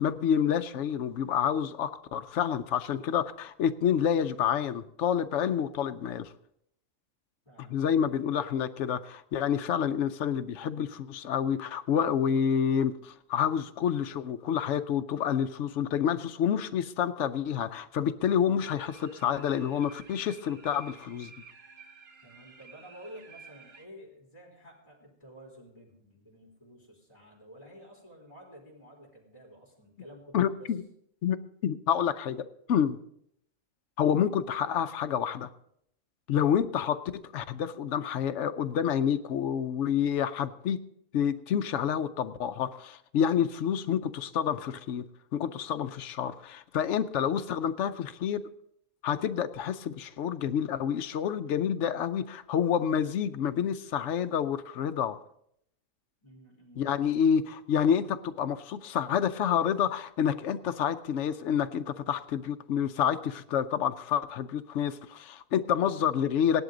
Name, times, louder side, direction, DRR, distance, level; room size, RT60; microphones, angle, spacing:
voice 1, 0.0-6.3 7.7-21.3 30.3-30.8 31.2-33.0 34.0-35.5 36.3-40.8 41.1-48.4 49.0-55.2 56.8-66.6, left 8 dB, 70° left, 10 dB, 1.0 m, -28 dB
voice 2, 7.4-8.1 22.2-30.7 56.2-57.2, equal, 20° left, -4 dB, 3.2 m, -51 dB
sound 1, 18.8-23.9, right 5 dB, 55° right, 1.1 m, -53 dB
17.0 x 11.0 x 3.9 m, 0.72 s
omnidirectional pair, 1.3 m